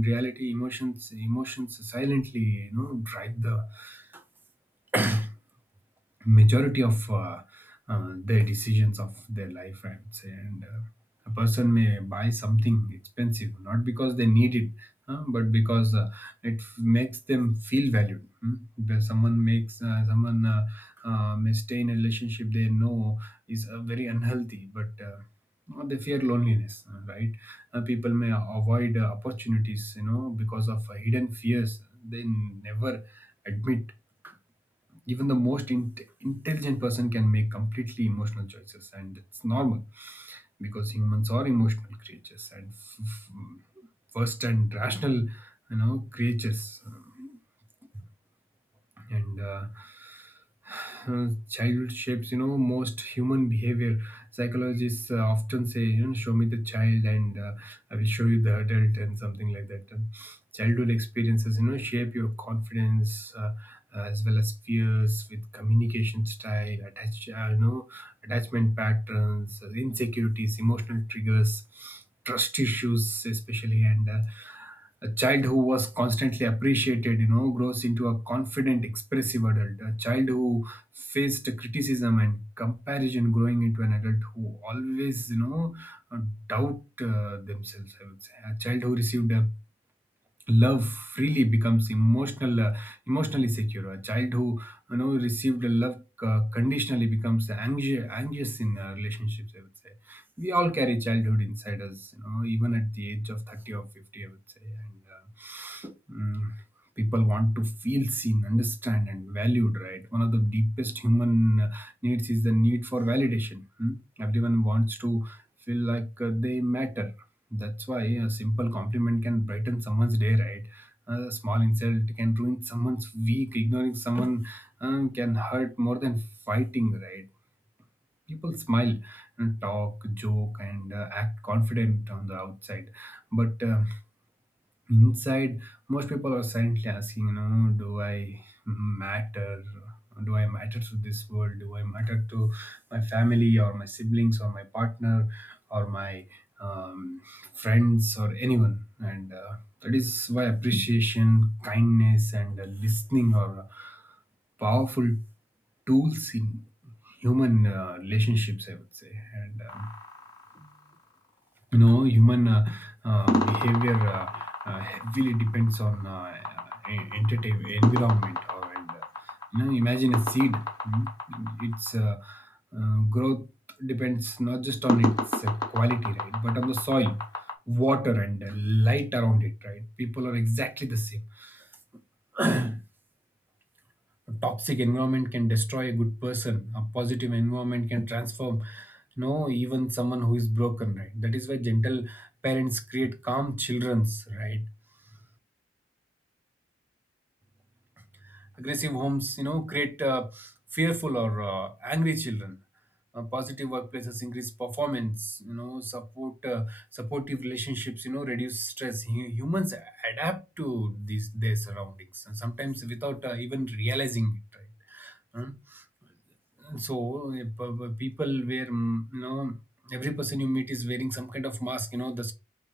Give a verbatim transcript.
reality, emotions emotions silently, you know, drive the majority of uh, uh, the decisions of their life, I would say. And uh, a person may buy something expensive not because they need it, uh, but because uh, it f- makes them feel valued. Hmm? Where someone makes uh, someone uh, uh, may stay in a relationship they know is uh, very unhealthy, but uh, or they fear loneliness, uh, right? Uh, people may avoid uh, opportunities, you know, because of uh, hidden fears they never admit. Even the most int intelligent person can make completely emotional choices, and it's normal because humans are emotional creatures and f- f- first and rational, you know, creatures. And uh, uh, childhood shapes, you know, most human behavior. Psychologists uh, often say, you know, show me the child and uh, I will show you the adult, and something like that. Um, childhood experiences, you know, shape your confidence, uh, uh, as well as fears, with communication style, attach uh, you know, attachment patterns, uh, insecurities, emotional triggers, trust issues especially. And uh, a child who was constantly appreciated, you know, grows into a confident, expressive adult. A child who faced criticism and comparison, growing into an adult who always, you know, uh, doubt uh, themselves, I would say. A child who received a love freely becomes emotional uh, emotionally secure. A child who, you know, received a love uh, conditionally becomes anxious anxious in uh, relationships, I would say. We all carry childhood inside us, you know, even at the age of thirty or fifty, I would say. And uh, mm, people want to feel seen, understand, and valued, right? One of the deepest human uh, needs is the need for validation. Hmm? Everyone wants to feel like uh, they matter. That's why a simple compliment can brighten someone's day, right? A small insult can ruin someone's week. Ignoring someone um, can hurt more than fighting, right? People smile and talk, joke, and uh, act confident on the outside, but uh, inside, most people are silently asking, you know, do I matter? Do I matter to this world? Do I matter to my family or my siblings or my partner or my um, friends or anyone? And uh, that is why appreciation, kindness, and uh, listening are powerful tools in human uh, relationships, I would say. And um, you know, human uh, uh, behavior uh, uh, heavily depends on uh, e- entertain environment, or and uh, you know, imagine a seed. mm, its uh, uh, growth depends not just on its uh, quality, right, but on the soil, water, and uh, light around it, right? People are exactly the same. A toxic environment can destroy a good person. A positive environment can transform, you know, even someone who is broken, right? That is why gentle parents create calm children's, right? Aggressive homes, you know, create uh, fearful or uh, angry children. Uh, positive workplaces increase performance. You know, support uh, supportive relationships, you know, reduce stress. Hu- humans adapt to these their surroundings, and sometimes without uh, even realizing it, right? Hmm? So uh, p- p- people wear, mm, you know, every person you meet is wearing some kind of mask, you know, the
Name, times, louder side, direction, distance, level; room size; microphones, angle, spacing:
voice 1, 0.0-4.2 4.9-5.3 6.2-10.9 11.3-25.2 25.7-33.9 34.2-34.4 35.1-43.6 44.1-47.4 47.9-48.1 49.0-50.4 50.6-89.6 90.5-106.6 107.0-117.1 117.5-127.3 128.3-134.0 134.9-154.2 154.6-155.2 155.9-159.9 160.6-160.7 161.7-173.5 173.8-181.7 182.3-182.8 184.3-194.7 198.0-202.6 203.1-215.8 216.6-219.6 219.9-222.3, equal, 10° right, 0.4 m, -27 dB
sound 1, 159.7-161.1 163.3-171.9 174.9-177.5, left 1 dB, 20° left, 0.7 m, -30 dB
5.6 x 2.3 x 3.0 m
head